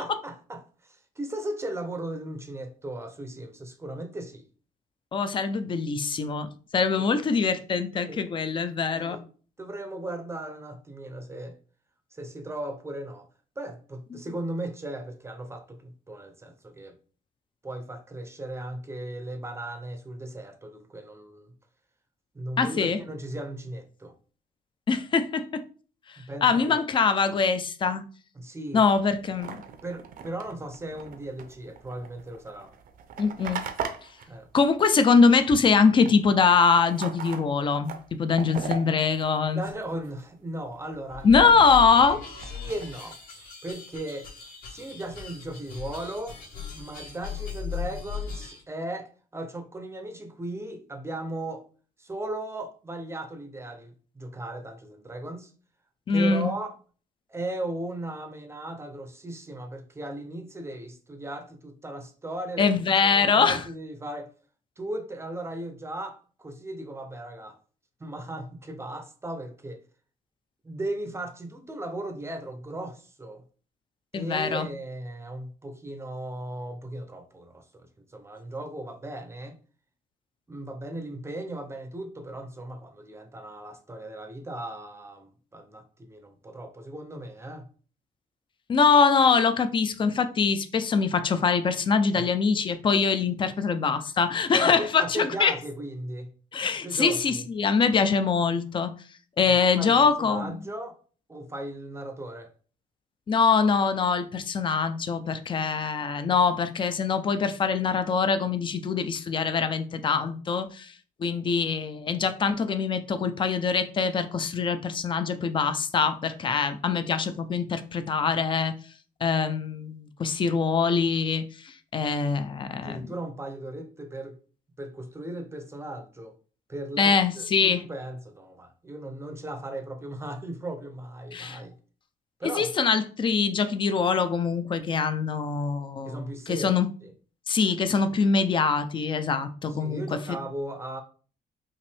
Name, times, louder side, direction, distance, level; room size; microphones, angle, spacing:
voice 1, 0.0-4.4 8.1-8.2 9.0-9.3 9.6-11.6 12.1-13.3 13.6-17.0 17.6-21.5 22.3-24.1 26.2-26.8 28.4-28.8 29.8-32.7 34.3-34.5 39.6-41.3 41.9-42.2 42.5-44.3 44.7-46.4 46.8-51.7 52.0-55.5 56.1-56.8 57.3-62.7 63.0-64.3 64.8-67.6 68.0-69.8 70.6-73.4 74.1-79.6 80.5-87.7 92.1-92.3 94.5-96.3 96.8-97.5 99.8-101.0 101.3-102.5 122.7-124.4 124.8-126.3 126.7-131.7 132.4-132.7 136.0-136.7 137.0-137.1 139.8-141.0, right 1 dB, 15° right, 0.6 m, -37 dB
voice 2, 5.1-6.5 6.7-9.2 22.6-23.0 24.9-25.5 26.4-28.0 28.7-29.6 33.2-33.7 34.5-39.6 41.2-42.2 56.1-56.5 62.6-63.6 74.1-74.7 88.7-95.5 96.5-98.9 99.4-100.6 103.3-110.9 111.2-118.7 119.2-121.4 121.9-123.1 127.0-127.8 131.3-131.6 132.6-136.2 136.5-136.9 137.5-140.4, left 5 dB, 30° left, 0.4 m, -23 dB
sound 1, 28.8-35.4 35.6-40.2 40.7-42.9, right 6 dB, 60° right, 0.6 m, -40 dB
sound 2, 41.1-48.6, left 7 dB, 65° left, 2.0 m, -38 dB
5.5 x 2.6 x 3.4 m
cardioid pair, 145°, 16 cm